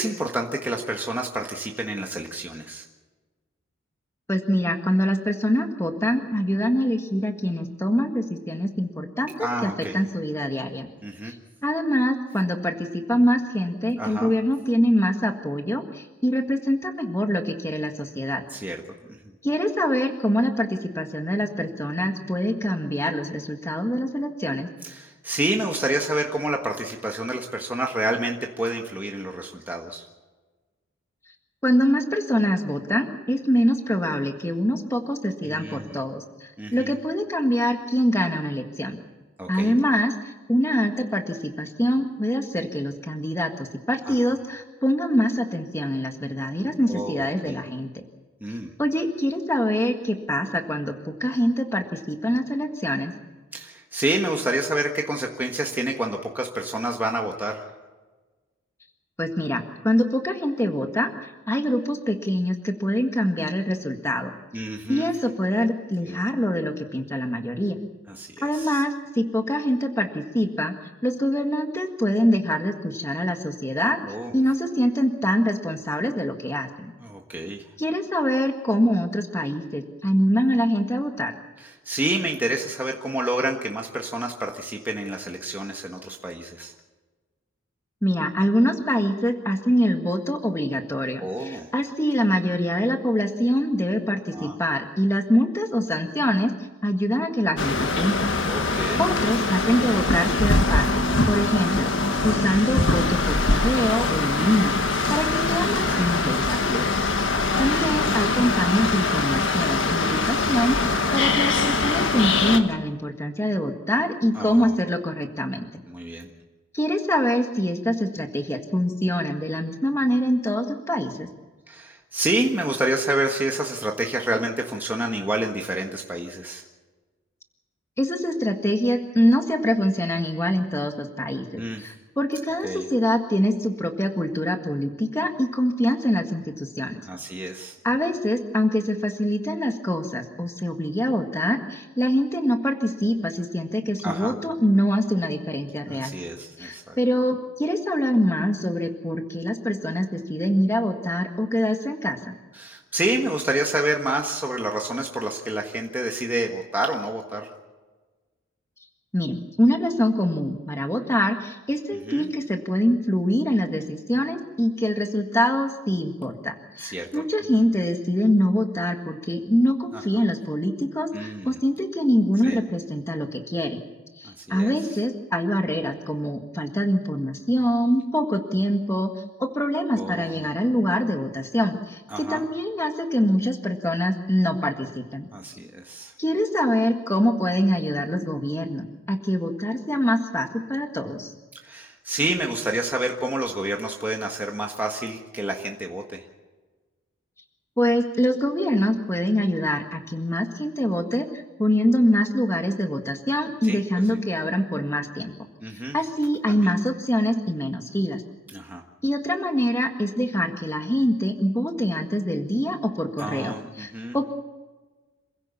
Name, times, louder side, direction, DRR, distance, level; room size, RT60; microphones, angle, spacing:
voice 1, 0.0-2.8 9.4-10.0 11.0-11.3 14.0-14.3 18.5-18.8 24.8-30.0 35.4-36.0 36.6-36.9 39.4-39.7 44.1-44.2 46.9-47.6 48.4-48.7 53.5-57.7 64.5-65.1 66.0-66.2 68.2-68.8 74.0-74.3 77.0-77.6 81.6-86.7 91.2-91.7 94.3-94.6 98.4-99.3 102.5-102.6 104.3-104.7 105.9-106.0 107.3-107.6 110.8-111.3 114.3-114.7 115.9-116.3 121.7-126.6 131.6-131.9 132.6-132.8 137.1-137.7 144.0-144.3 145.9-147.0 152.5-157.5 162.0-162.3 166.8-167.2 169.9-170.2 171.1-171.6 172.4-172.6 174.2-175.0 180.0-180.5 182.1-182.4 185.3-186.1 191.6-196.2 203.6-204.2 205.6-206.0 206.5-206.7 208.5-208.8 213.2-214.2, right 1 dB, 10° right, 1 dB, 1.5 m, -29 dB
voice 2, 4.3-10.9 11.2-11.4 11.6-18.4 19.4-24.7 31.6-39.0 39.5-48.0 48.8-53.1 59.2-64.3 64.9-67.8 68.4-70.7 71.0-74.0 74.3-76.9 77.8-81.3 88.0-96.5 96.8-98.3 99.0-100.9 101.3-101.9 102.2-104.8 105.1-106.9 107.6-115.7 116.7-121.3 128.0-137.0 137.8-146.2 146.6-152.3 159.1-173.8 174.2-179.1 179.4-185.3 186.2-191.3 197.8-201.3 201.6-205.3 205.9-208.2 209.0-214.3, equal, 15° left, 5 dB, 1.7 m, -24 dB
sound 1, 97.6-112.6, left 3 dB, 65° left, 1.7 m, -23 dB
27.5 x 16.0 x 7.2 m, 1.3 s
head